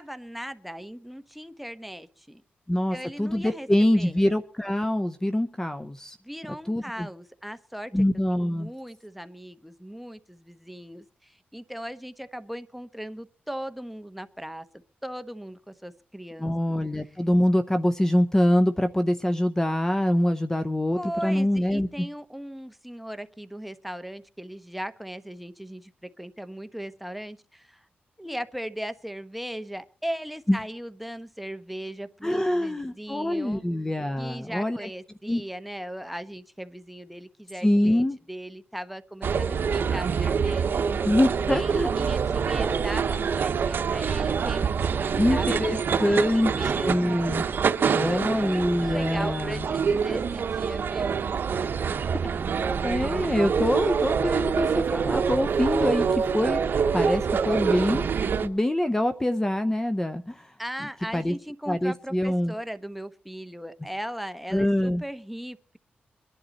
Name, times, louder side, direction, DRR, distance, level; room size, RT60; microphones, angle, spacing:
voice 1, 0.0-2.4 2.7-3.7 3.9-4.2 6.2-8.0 8.3-14.7 15.0-16.8 20.9-27.9 28.2-33.6 34.2-40.8 41.5-47.2 47.8-51.3 60.6-65.8, equal, ahead, 10 dB, 1.0 m, -38 dB
voice 2, 2.7-6.2 6.7-7.1 7.9-8.7 16.4-22.1 30.5-30.6 32.2-34.9 35.3-35.4 37.6-38.2 41.0-42.2 45.2-46.5 46.8-47.4 47.9-49.7 52.8-58.1 58.4-60.6 61.1-61.3 61.7-62.5 64.5-65.0, left 1 dB, 15° left, 10 dB, 0.7 m, -25 dB
sound 1, 39.2-58.5, right 6 dB, 65° right, 1.0 m, -26 dB
23.0 x 11.0 x 4.2 m, 0.41 s
cardioid pair, 85°, 4 cm